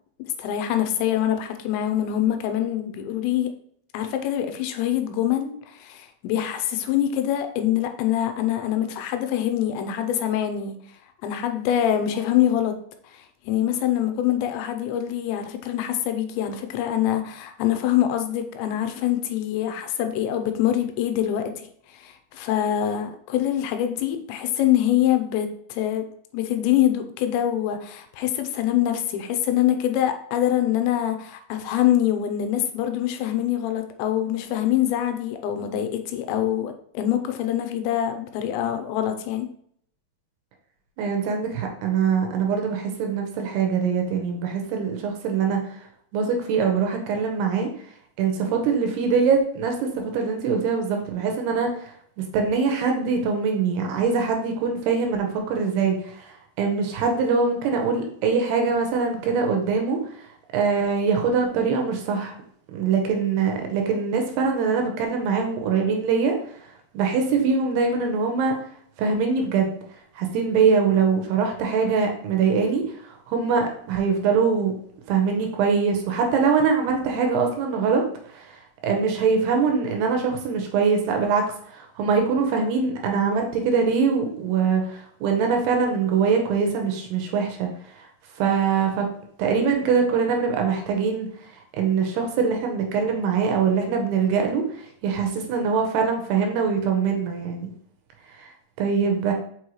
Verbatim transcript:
مستريحة نفسيًا وأنا باحكي معاهم، إن هُم كمان بيقولوا لي عارفة كده بيبقى في شوية جُمل بيحسسوني كده إن لأ أنا أنا أنا متف حد فاهمني، أنا حد سامعني، أنا حد مش هيفهمني غلط. يعني مثلًا لمّا أكون متضايقة وحد يقول لي على فكرة أنا حاسة بيكِ، على فكرة أنا أنا فاهمة قصدِك، أنا عارفة أنتِ حاسة بإيه أو بتمُرّي بإيه دلوقتي. فكل الحاجات دي باحس إن هي بت بتدّيني هدوء كده وباحس بسلام نفسي، باحس إن أنا كده قادرة إن أنا أفهمني وإن الناس برضه مش فاهمينّي غلط أو مش فاهمين زعلي أو مضايقتي أو الموقف اللي أنا فيه ده بطريقة غلط يعني. أيوه أنتِ عندِك حق، أنا أنا برضه باحس بنفس الحاجة ديّة، يعني باحس الشخص اللي أنا باثق فيه أو باروح أتكلم معاه، الصفات اللي فيه ديّة نفس الصفات اللي أنتِ قُلتيها بالضبط، باحس إن أنا مستنية حد يطمنّي، عايزة حد يكون فاهم أنا بافكّر إزاي، آآ مش حد اللي هو ممكن أقول أي حاجة مثلًا كده قدّامه آآ ياخدها بطريقة مش صح، لكن لكن الناس فعلًا اللي أنا باتكلم معاهم وقريبين ليّا باحس فيهم دايمًا إن هُم فاهمينّي بجد، حاسين بيّا ولو شرحت حاجة مضايقاني هُم هيفضلوا فاهمينّي كويس، وحتى لو أنا عملت حاجة أصلًا غلط آآ مش هيفهموا إن إن أنا شخص مش كويس، لأ بالعكس هُم هيكونوا فاهمين أنا عملت كده ليه، و وإن أنا فعلًا من جوايا كويسة مش مش وحشة. ف فتقريبًا كده كلنا بنبقى محتاجين إن الشخص اللي إحنا بنتكلم معاه أو اللي إحنا بنلجأ له يحسسنا إن هو فعلًا فاهمنا ويطمنا يعني. طيب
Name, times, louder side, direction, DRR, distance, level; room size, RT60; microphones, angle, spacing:
voice 1, 0.2-3.5 3.9-10.8 11.2-12.7 13.1-21.7 21.9-26.0 26.3-39.5, left 11 dB, 90° left, 7 dB, 2.9 m, -24 dB
voice 2, 41.0-45.6 46.1-47.7 48.2-51.7 52.2-60.0 60.5-62.3 62.7-66.4 66.9-68.6 69.0-69.8 70.2-74.7 75.1-78.1 78.3-78.6 78.8-81.4 81.7-87.7 88.4-89.1 89.4-91.3 91.8-94.7 95.0-97.7 98.4-98.5 98.8-99.3, right 5 dB, 75° right, 3 dB, 2.7 m, -23 dB
6.1 x 5.5 x 3.1 m, 0.65 s
omnidirectional pair, 5.1 m